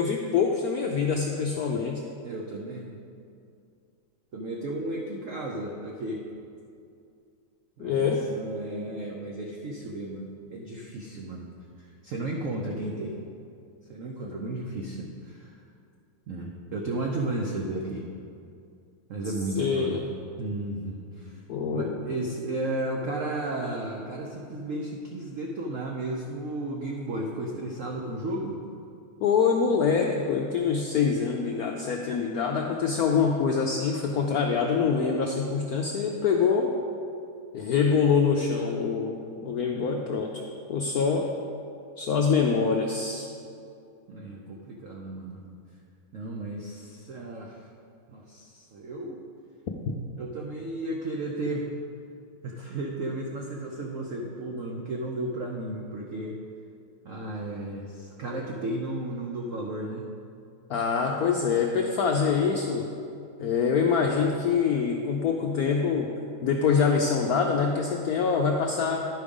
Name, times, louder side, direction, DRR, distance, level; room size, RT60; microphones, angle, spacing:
voice 1, 0.0-2.0 7.8-8.2 19.6-20.0 21.5-22.0 29.2-36.7 37.5-40.3 40.7-41.3 42.0-43.3 49.8-49.9 60.7-62.9 63.4-66.1 66.4-69.1, left 6 dB, 80° left, 1 dB, 0.8 m, -25 dB
voice 2, 2.2-3.0 4.3-6.2 7.8-11.5 11.8-13.2 13.9-15.6 16.3-18.1 19.1-20.0 20.4-21.4 21.7-28.6 38.6-38.9 44.1-45.4 46.1-47.7 48.1-49.2 50.2-51.7 52.4-56.4 57.0-60.0, right 2 dB, 80° right, 0 dB, 0.7 m, -34 dB
10.5 x 4.9 x 5.3 m, 2.5 s
omnidirectional pair, 2.2 m